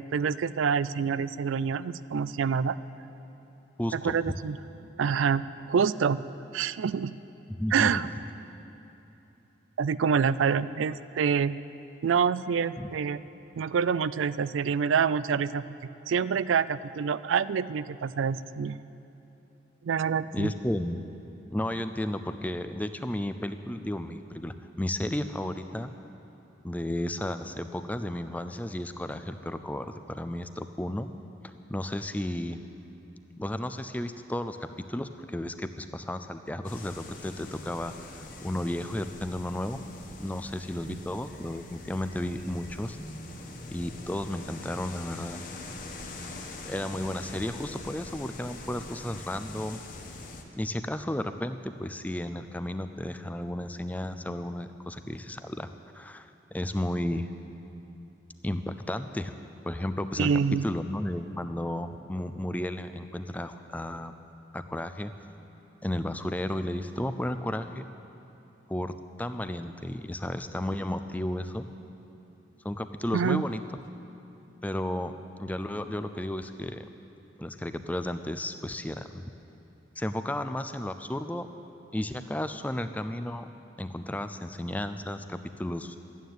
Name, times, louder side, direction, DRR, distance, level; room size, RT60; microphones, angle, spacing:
voice 1, 0.0-2.8 3.9-4.6 5.0-6.2 6.5-7.1 7.7-8.1 9.8-11.6 12.0-13.2 13.6-15.6 16.1-18.8 19.8-20.5 40.8-41.0 60.2-60.6 73.1-73.4, right 6 dB, 90° right, 16 dB, 0.4 m, -26 dB
voice 2, 3.8-4.1 7.6-8.1 12.8-12.9 20.3-21.0 21.5-25.9 26.6-31.1 31.7-32.6 33.4-37.9 38.4-39.8 40.2-43.0 43.7-45.4 46.7-49.8 50.5-57.3 58.4-59.3 59.6-60.3 60.6-64.1 64.5-65.1 65.8-67.9 68.7-68.9 69.2-71.7 72.6-73.6 74.6-75.1 75.4-76.9 77.4-79.3 80.0-81.5 81.9-83.5 83.8-86.0, left 1 dB, 10° left, 10 dB, 0.4 m, -33 dB
sound 1, 36.6-50.4, left 2 dB, 45° left, 1.2 m, -43 dB
13.0 x 9.4 x 9.2 m, 2.9 s
head